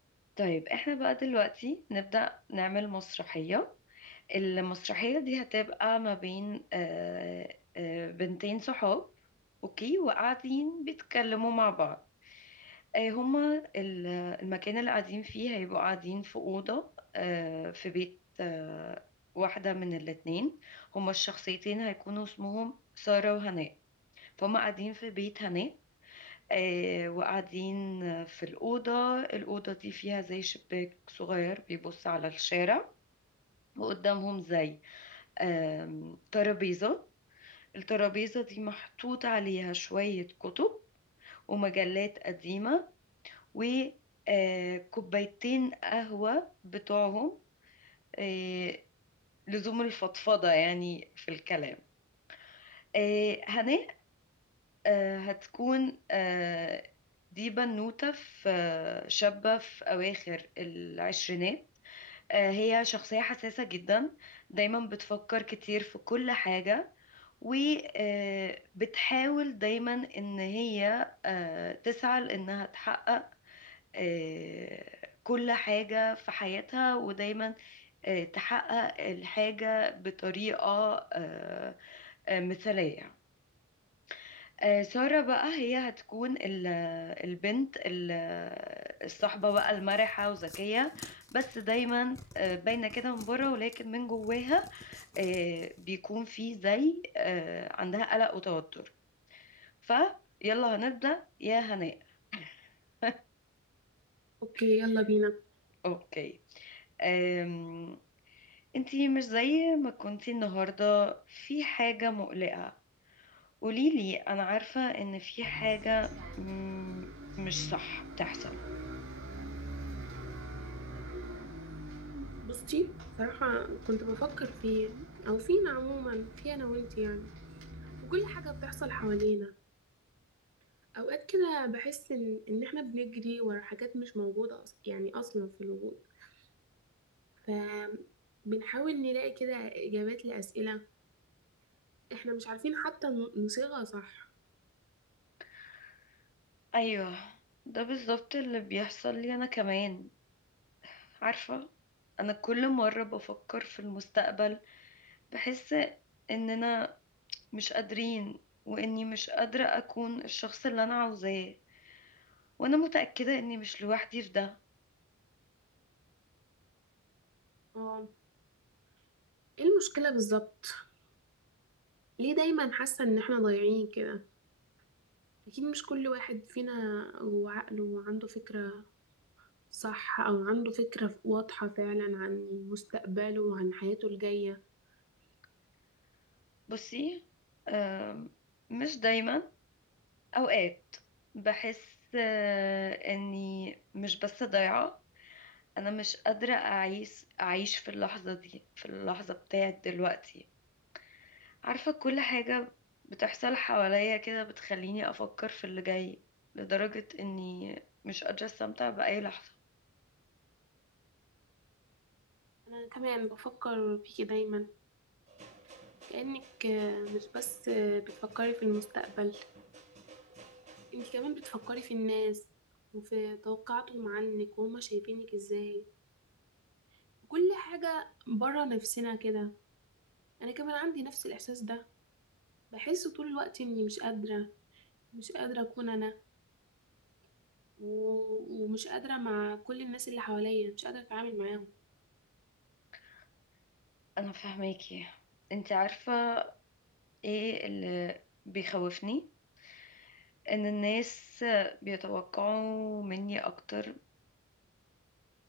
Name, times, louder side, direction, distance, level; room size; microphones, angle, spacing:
voice 1, 0.4-3.7 4.0-7.5 7.7-9.0 9.8-12.0 12.3-16.8 17.1-18.1 18.4-19.0 19.3-23.7 24.2-25.7 26.1-32.9 33.8-37.0 37.4-40.7 41.2-42.8 43.2-43.9 44.3-47.3 48.2-48.8 49.5-51.7 52.4-53.9 54.8-56.8 57.3-61.6 61.8-66.8 67.1-75.0 75.2-83.1 84.1-98.8 99.3-100.2 100.4-101.9 102.3-102.6 103.0-103.1 105.8-108.0 108.7-112.7 113.6-116.1 116.4-117.1 117.4-118.6 145.5-145.9 146.7-147.3 147.7-150.1 150.8-151.7 152.2-155.9 156.3-156.9 157.5-158.4 158.7-161.5 161.9-162.0 162.6-164.5 186.7-187.2 187.7-188.3 188.7-189.4 190.3-190.7 191.3-194.9 195.2-200.4 201.2-202.7 203.2-206.2 206.5-207.8 208.0-209.5 244.2-245.2 245.5-246.5 247.2-248.1 248.5-249.2 249.6-250.1 250.4-254.1, left 4 dB, 40° left, 1.1 m, -33 dB
sound 1, 88.6-95.9, left 2 dB, 15° left, 2.8 m, -52 dB
voice 2, 104.4-105.3 122.4-122.9 123.2-127.3 128.0-129.5 130.9-135.9 137.5-138.0 138.4-140.8 142.1-144.2 167.7-168.1 169.6-170.8 172.2-174.2 175.5-178.8 179.7-184.6 212.7-214.7 216.1-218.0 218.3-219.4 220.9-222.4 222.9-225.8 227.3-229.5 230.4-231.8 232.7-234.5 235.1-236.1 237.8-241.7, right 2 dB, 80° right, 1.4 m, -33 dB
Bus, 115.4-129.2, right 1 dB, 65° right, 3.8 m, -44 dB
sound 2, 215.3-221.9, right 3 dB, 35° right, 1.9 m, -55 dB
17.5 x 8.8 x 2.4 m
head